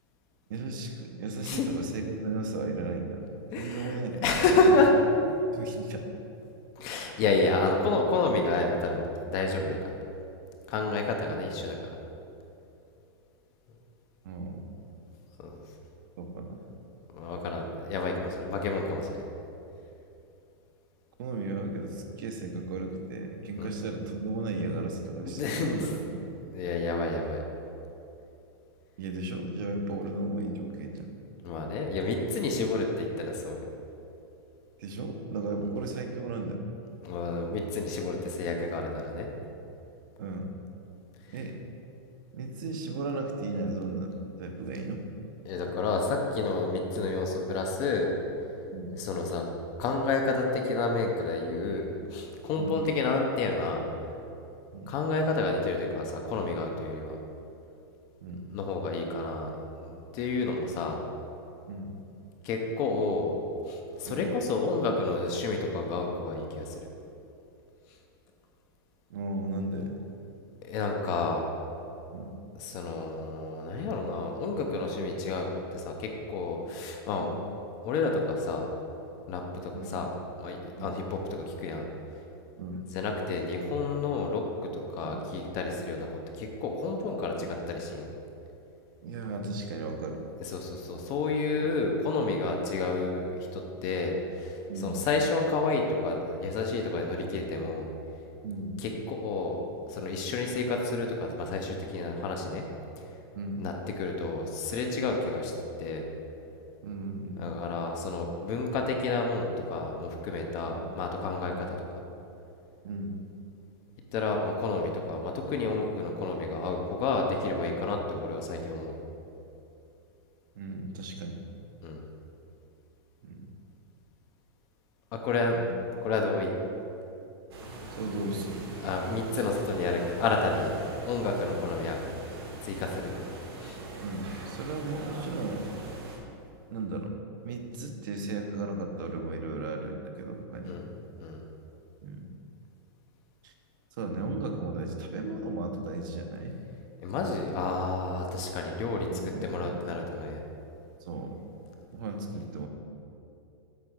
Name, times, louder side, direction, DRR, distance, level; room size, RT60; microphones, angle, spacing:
voice 1, 0.5-3.2 3.6-4.2 4.6-4.8 5.5-6.1 14.2-14.6 16.2-16.6 21.2-26.3 29.0-31.1 34.8-36.6 40.2-40.5 41.3-41.5 42.3-45.0 48.7-49.0 52.6-52.7 54.7-55.0 58.2-58.5 61.7-62.0 64.0-64.3 69.1-70.0 72.1-72.3 77.2-77.3 79.7-79.9 80.8-81.0 82.6-82.9 85.0-85.2 89.0-90.2 91.6-91.7 94.7-95.1 98.4-98.8 103.3-103.7 106.8-107.5 110.7-110.9 111.5-111.6 112.8-113.2 120.5-121.4 123.2-123.5 125.5-125.7 127.9-128.7 134.0-135.7 136.7-137.1 137.4-140.8 142.0-142.3 143.4-143.5 144.0-146.6 149.1-149.9 151.0-151.4 151.9-152.7, right 2 dB, 55° right, 4 dB, 0.9 m, -35 dB
voice 2, 3.5-4.9 6.8-9.8 10.7-11.8 15.4-15.6 17.1-19.2 23.6-23.7 25.4-25.9 26.5-27.4 31.4-33.6 37.0-39.3 45.4-48.1 49.0-49.4 49.8-53.8 54.9-57.2 58.5-59.5 59.7-61.0 62.4-63.3 63.7-66.8 70.6-71.4 72.6-77.3 77.8-78.7 79.3-80.1 80.4-81.9 82.9-84.4 84.7-88.1 90.5-97.9 98.8-99.6 99.9-102.6 103.6-105.5 105.8-106.0 107.4-111.5 114.1-119.0 121.8-122.0 125.1-125.6 126.0-126.5 128.8-130.7 131.1-132.0 132.6-133.1 133.6-133.8 140.6-140.9 141.2-141.4 147.0-149.1 149.4-150.4, left 3 dB, 25° left, 3 dB, 0.6 m, -30 dB
sound 1, 127.5-136.2, right 2 dB, 70° right, 1.7 m, -42 dB
8.1 x 4.0 x 6.3 m, 2.8 s
supercardioid pair, 175°, 13 cm